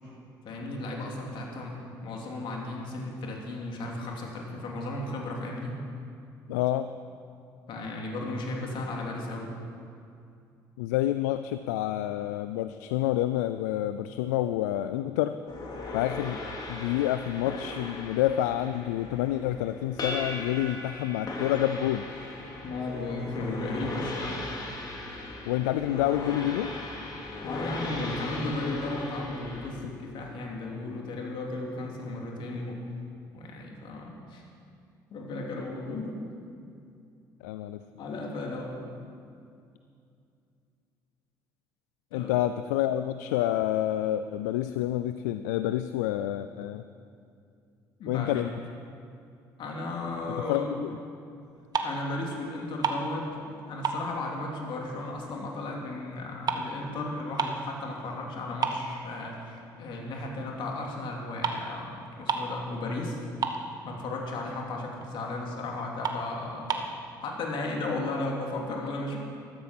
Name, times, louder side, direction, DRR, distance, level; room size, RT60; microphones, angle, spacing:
voice 1, 0.4-5.8 7.7-9.5 22.6-24.4 27.4-32.8 33.3-34.4 35.1-36.2 38.0-38.7 42.1-42.3 48.0-48.4 49.6-50.8 51.8-63.2 63.8-66.8 67.2-69.2, left 2 dB, 65° left, 0 dB, 3.0 m, -35 dB
voice 2, 6.5-6.9 10.8-15.4 15.9-16.4 16.7-22.0 25.5-26.7 37.4-37.8 42.1-46.8 48.1-48.5 50.5-50.9, left 13 dB, 85° left, 11 dB, 0.4 m, -28 dB
sound 1, 15.5-29.7, left 2 dB, 50° left, 3.1 m, -38 dB
sound 2, 51.4-52.1 52.4-53.5 53.8-55.3 55.7-57.7 58.1-58.2 58.6-59.7 60.1-60.3 61.1-61.2 61.4-61.7 61.9-62.0 62.2-62.6 62.9-63.0 63.2-64.0 64.5-64.6 65.0-65.1 65.5-65.6 66.0-67.0, right 5 dB, 45° right, 1.4 m, -32 dB
14.0 x 13.0 x 6.0 m, 2.5 s
hypercardioid pair, 60°, 9 cm